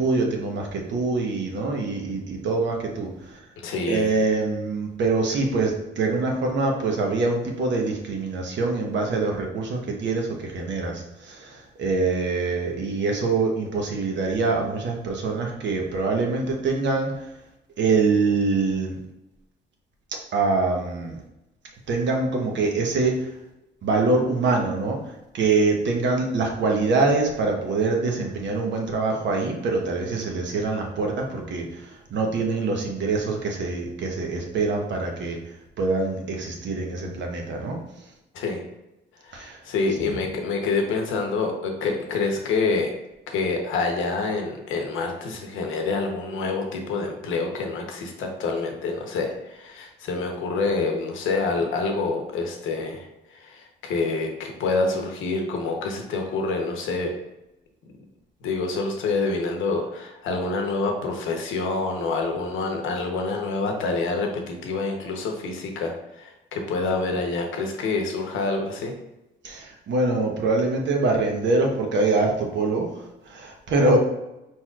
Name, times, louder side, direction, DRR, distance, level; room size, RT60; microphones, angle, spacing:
voice 1, 0.0-3.4 3.9-17.1 17.8-19.0 20.3-21.2 21.9-23.3 23.8-25.0 25.3-35.4 35.8-37.8 39.3-39.6 40.0-40.1 69.4-74.0, right 3 dB, 65° right, 1 dB, 1.0 m, -24 dB
voice 2, 3.6-4.1 38.3-38.6 39.3-42.9 43.3-53.0 53.3-57.1 58.4-68.9, left 3 dB, 85° left, 2 dB, 0.9 m, -27 dB
4.5 x 4.1 x 2.4 m, 0.92 s
cardioid pair, 90°, 20 cm